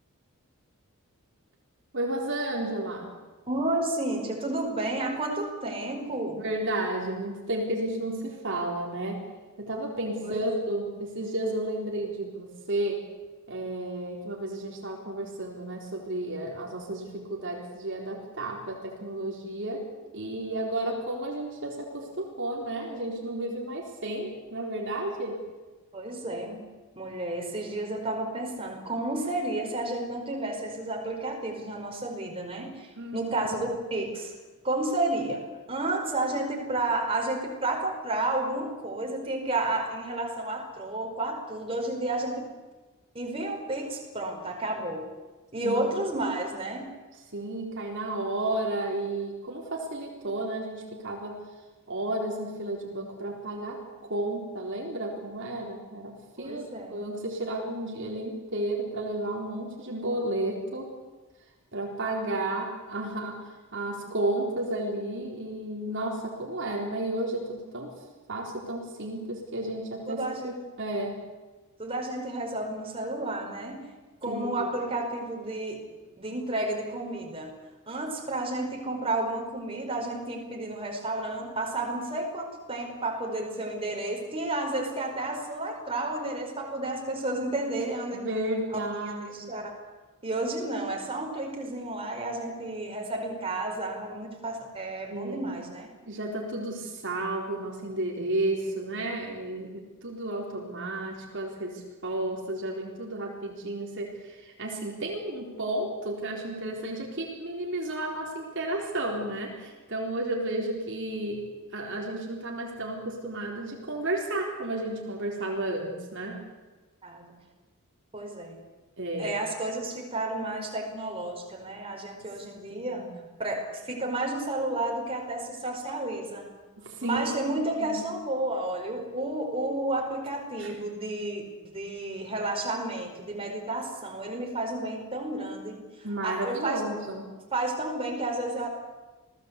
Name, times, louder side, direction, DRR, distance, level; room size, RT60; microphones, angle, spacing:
voice 1, 1.9-3.1 6.4-9.2 9.6-13.1 13.5-19.9 20.1-25.4 33.0-33.5 45.6-45.9 47.3-51.4 51.9-60.9 61.7-67.9 68.3-71.2 74.2-74.7 88.1-89.5 95.1-95.6 96.1-116.4 119.0-119.4 122.7-123.2 126.8-128.0 130.6-130.7 136.0-137.2, right 1 dB, 55° right, -1 dB, 4.1 m, -32 dB
voice 2, 3.5-6.4 10.2-10.4 25.9-26.6 27.0-34.3 34.6-35.4 35.7-42.5 43.1-45.1 45.5-46.9 56.4-57.1 70.1-70.5 71.8-73.8 74.2-75.9 76.2-77.5 77.9-88.3 89.3-89.8 90.2-95.9 117.0-117.3 118.1-118.6 119.2-123.0 123.4-126.5 127.0-131.4 131.7-136.8 137.5-138.7, right 2 dB, 25° right, 0 dB, 5.2 m, -31 dB
28.0 x 18.5 x 8.4 m, 1.2 s
head